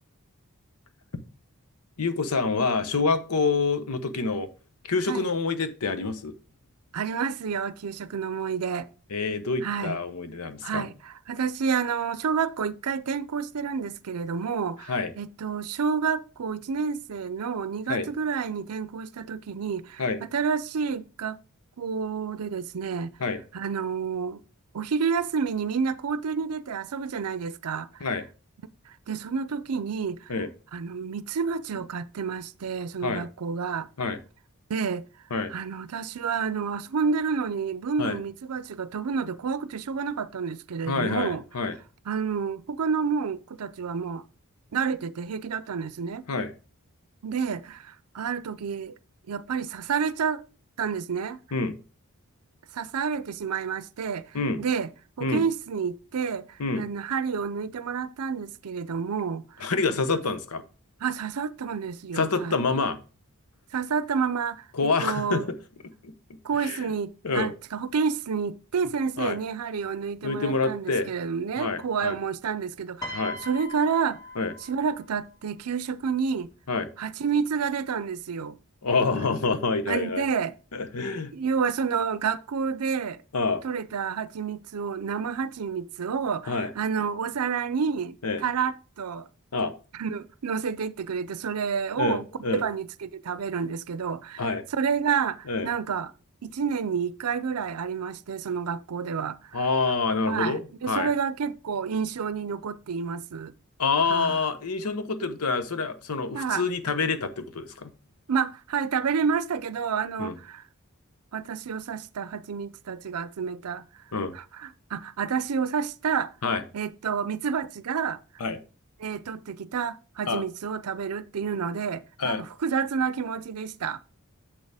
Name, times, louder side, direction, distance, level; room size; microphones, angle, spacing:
voice 1, 2.0-4.5 4.9-6.3 9.1-10.9 14.9-15.1 17.9-18.1 20.0-20.2 23.2-23.4 28.0-28.2 30.3-30.5 33.0-33.2 34.0-34.2 35.3-35.5 38.0-38.2 40.9-41.7 46.3-46.5 51.5-51.7 54.3-54.6 55.2-55.4 56.6-56.8 59.6-60.6 62.1-63.0 64.7-65.6 66.0-66.1 66.6-66.8 67.2-67.5 69.2-69.4 70.2-71.1 71.6-72.2 73.1-73.4 74.4-74.5 76.7-76.9 78.8-80.2 80.7-81.3 83.3-83.6 86.5-86.7 88.2-88.4 89.5-89.7 92.0-92.6 94.4-94.6 95.5-95.7 99.5-101.1 103.8-107.9 110.2-110.4 114.1-114.3 116.4-116.6 118.4-118.6 120.3-120.4 122.2-122.4, left 4 dB, 85° left, 0.8 m, -27 dB
voice 2, 6.9-8.9 9.6-10.0 10.6-21.4 21.8-23.1 23.5-24.4 24.7-27.9 28.9-30.3 30.7-33.9 34.7-35.0 35.5-41.4 42.1-44.2 44.7-46.3 47.2-48.9 49.3-50.4 50.8-51.4 52.7-54.3 54.6-54.9 55.2-59.4 61.0-62.5 63.7-65.4 66.4-74.2 74.7-76.5 77.0-78.6 79.9-80.5 81.3-83.2 83.6-89.3 90.0-92.2 92.5-94.5 94.7-96.1 96.4-99.6 100.3-103.5 104.1-104.3 106.3-106.6 108.3-110.6 111.3-113.8 114.3-116.3 116.7-118.2 119.0-124.0, right 6 dB, 85° right, 0.5 m, -29 dB
Piano, 73.0-75.4 76.4-76.7, left 2 dB, 15° left, 0.9 m, -40 dB
7.3 x 6.5 x 3.4 m
head